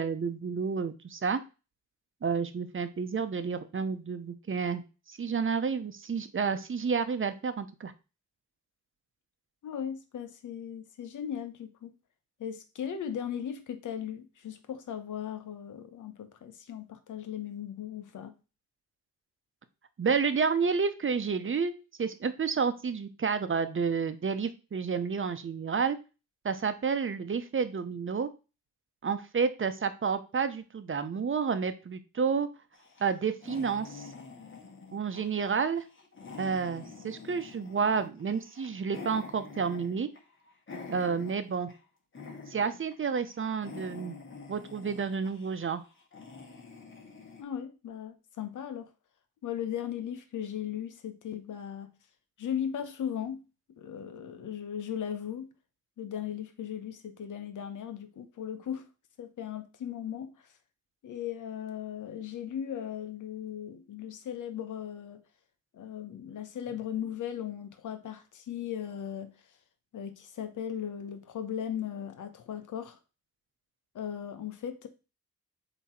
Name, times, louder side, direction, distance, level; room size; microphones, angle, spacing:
voice 1, 0.0-1.4 2.2-7.9 20.0-21.7 22.0-26.0 26.4-28.3 29.0-32.5 33.0-34.0 34.9-35.8 36.4-40.1 40.9-41.7 42.5-44.1 44.5-45.8, right 5 dB, 40° right, 0.9 m, -30 dB
voice 2, 9.6-11.9 12.4-18.4 47.4-48.9 49.4-51.9 52.4-53.4 53.8-55.5 56.0-58.9 59.2-60.5 61.0-65.2 65.7-69.5 69.9-73.0 73.9-74.9, left 9 dB, 80° left, 1.0 m, -37 dB
sound 1, 32.7-41.8 42.1-42.9 43.2-47.4, left 4 dB, 40° left, 1.8 m, -47 dB
7.2 x 3.0 x 4.4 m
cardioid pair, 65°, 31 cm